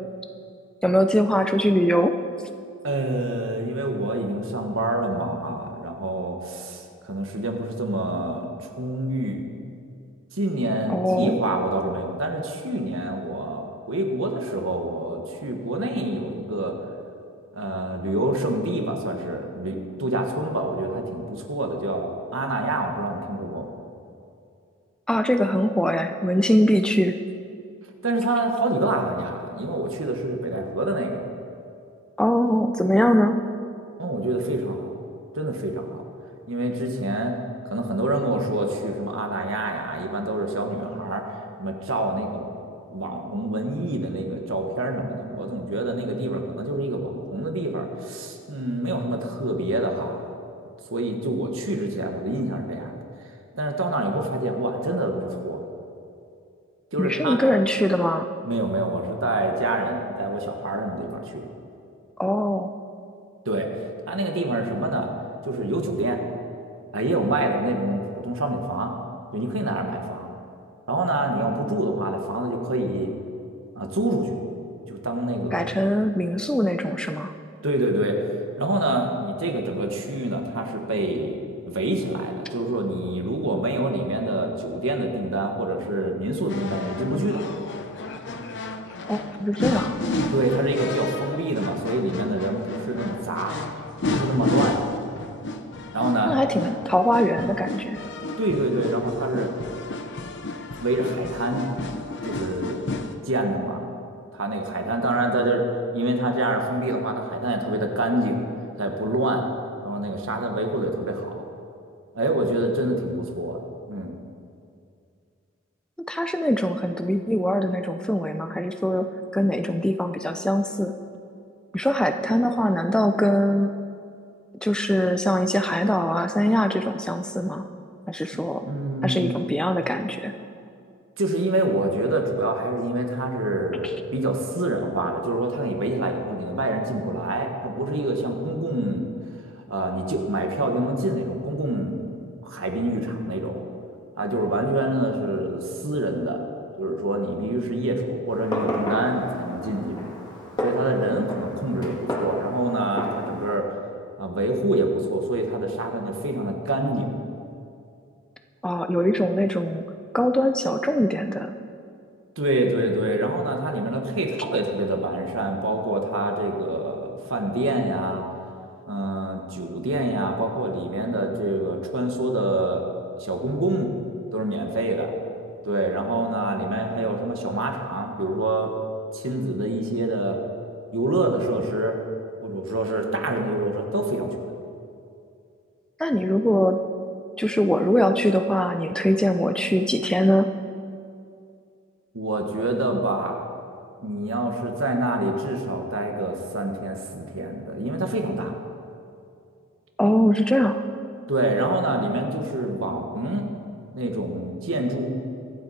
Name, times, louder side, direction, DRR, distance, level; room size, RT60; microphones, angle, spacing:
voice 1, 0.8-2.2 10.9-11.4 25.1-27.1 32.2-33.4 57.0-58.3 62.2-62.7 75.5-77.3 89.1-90.0 96.3-98.0 116.1-120.9 121.7-123.7 124.6-127.6 128.1-128.7 129.0-130.3 158.6-159.8 160.1-161.5 186.0-186.8 187.4-190.5 200.0-200.8, equal, 5° left, 7 dB, 0.5 m, -22 dB
voice 2, 2.8-9.4 10.3-16.7 17.5-23.7 28.0-31.2 34.0-34.9 35.3-36.0 36.5-37.4 37.7-41.3 41.6-42.5 42.9-50.3 50.9-53.0 53.5-55.6 56.9-57.4 58.4-61.5 63.4-63.7 64.1-65.1 65.4-66.2 66.9-68.9 69.3-70.3 70.9-73.1 73.7-74.4 74.9-75.8 77.6-78.2 78.6-81.4 81.7-87.4 90.3-93.5 94.1-94.8 95.9-96.3 98.4-99.5 100.8-101.7 102.2-102.8 103.3-103.9 104.3-105.7 105.9-108.4 108.8-109.5 109.8-111.4 112.1-114.1 128.7-129.4 131.2-139.1 139.7-143.7 144.2-146.4 146.8-150.0 150.6-153.7 154.2-157.1 162.4-168.2 168.9-172.9 173.2-173.9 174.3-175.1 175.6-178.7 179.1-180.4 180.9-182.0 182.4-184.5 192.1-193.4 194.0-198.5 201.3-203.5 203.9-205.1, right 1 dB, 70° right, 4 dB, 1.5 m, -26 dB
sound 1, 86.5-103.1, left 2 dB, 60° left, 0.8 m, -31 dB
Fireworks, 148.3-153.6, equal, 20° left, 2.1 m, -32 dB
23.5 x 8.0 x 4.3 m, 2.4 s
head